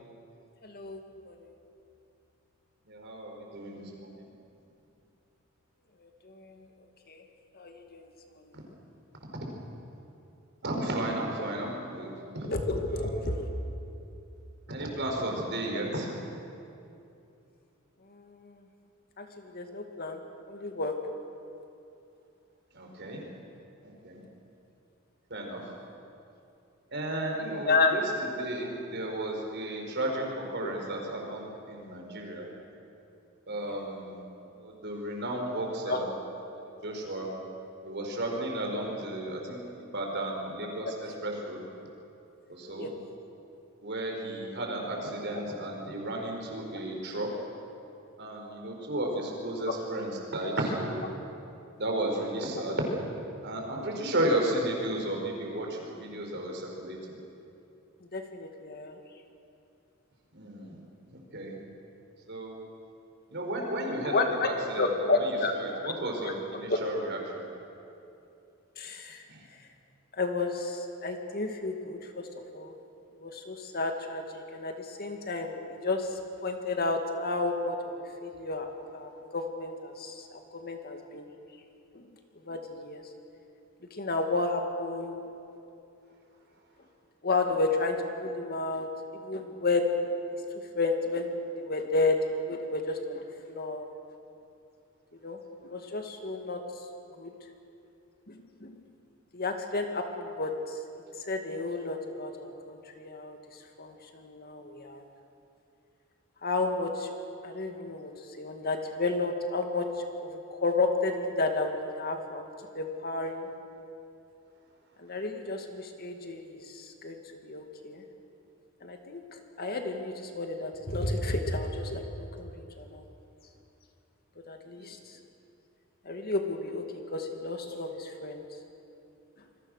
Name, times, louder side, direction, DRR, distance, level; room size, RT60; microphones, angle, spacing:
voice 1, 0.6-1.0 1.3-1.5 6.0-6.6 7.1-7.2 7.6-8.1 8.4-8.5 12.5-13.5 18.1-18.6 19.2-20.2 20.5-20.9 27.7-27.9 30.6-30.7 33.6-33.8 35.9-36.0 40.8-40.9 42.7-42.9 46.7-46.8 58.1-59.0 64.0-64.5 64.8-65.9 66.2-66.3 66.7-66.8 68.8-69.2 70.2-72.1 72.5-72.7 73.1-76.1 76.4-80.2 80.5-81.3 81.9-82.1 82.5-83.0 83.9-85.2 87.2-88.0 88.2-88.9 89.2-90.1 90.7-93.9 95.2-96.6 97.2-97.3 98.3-98.8 99.3-100.5 101.3-103.4 103.8-105.0 106.4-107.1 107.4-108.1 108.4-109.9 110.2-110.3 110.6-112.5 112.7-113.5 115.0-118.0 118.8-119.2 119.6-122.0 122.4-123.0 124.5-125.0 126.1-126.8 127.1-128.4, left 3 dB, 50° left, 4 dB, 2.1 m, -31 dB
voice 2, 2.9-4.3 10.6-12.5 12.9-13.1 14.7-16.1 22.7-23.2 23.8-24.2 25.3-25.6 26.9-32.5 33.5-34.2 34.5-36.1 36.5-37.3 37.8-41.6 42.5-42.9 43.8-47.3 48.2-51.1 51.8-52.9 53.4-57.2 60.3-60.8 61.1-61.5 62.3-62.6 63.3-67.5 69.3-69.4 124.8-124.9, right 1 dB, 55° right, 1 dB, 4.9 m, -34 dB
27.0 x 21.5 x 6.6 m, 2.7 s
head